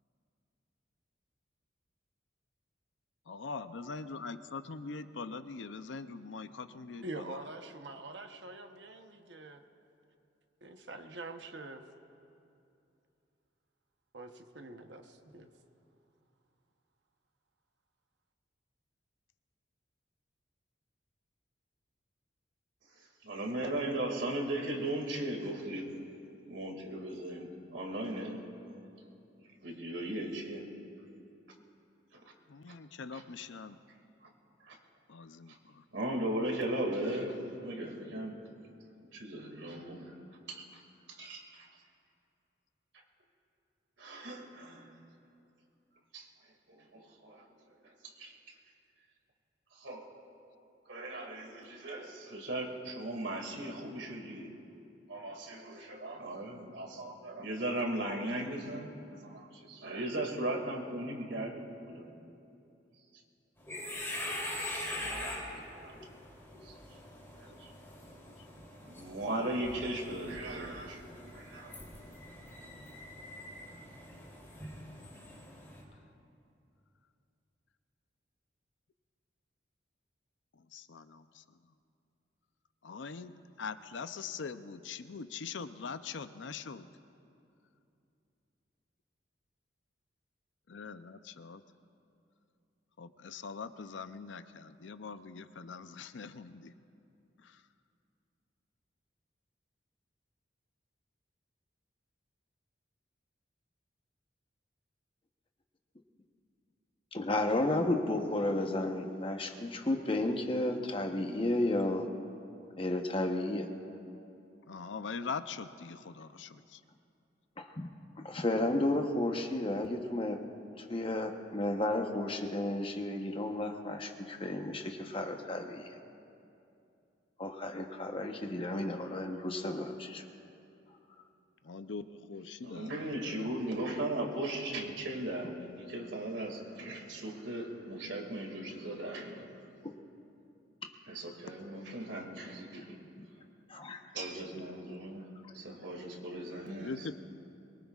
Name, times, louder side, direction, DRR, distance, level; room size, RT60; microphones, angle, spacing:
voice 1, 3.3-7.4 32.5-33.8 35.1-35.8 80.7-81.4 82.8-86.9 90.7-91.6 93.0-96.7 97.4-97.6 114.7-116.8 131.6-133.5 144.9-145.0 146.7-147.1, left 4 dB, 85° left, 11 dB, 0.6 m, -43 dB
voice 2, 7.0-9.6 10.6-11.8 14.1-15.5, right 2 dB, 70° right, 6 dB, 1.0 m, -45 dB
voice 3, 23.2-26.0 26.5-28.4 29.4-30.7 32.1-32.2 33.1-33.2 34.6-34.8 35.9-38.4 39.0-40.1 40.5-40.8 41.1-41.7 44.0-44.9 46.1-46.3 46.7-47.4 47.8-48.3 49.7-50.1 50.9-54.5 55.1-62.1 64.7-66.0 66.6-66.7 67.4-67.7 68.8-71.1 71.3-71.8 132.6-139.5 141.1-143.0 144.1-145.3 145.5-147.1, right 1 dB, 85° right, 1 dB, 2.3 m, -38 dB
sound 1, 63.6-75.8, left 1 dB, 15° left, 3.1 m, -43 dB
voice 4, 107.1-112.1 112.8-113.7 117.6-117.9 118.2-120.4 120.8-126.0 127.4-130.2 143.2-143.3 143.7-144.0, left 1 dB, 30° left, 4 dB, 0.9 m, -32 dB
23.5 x 22.0 x 2.4 m, 2.7 s
head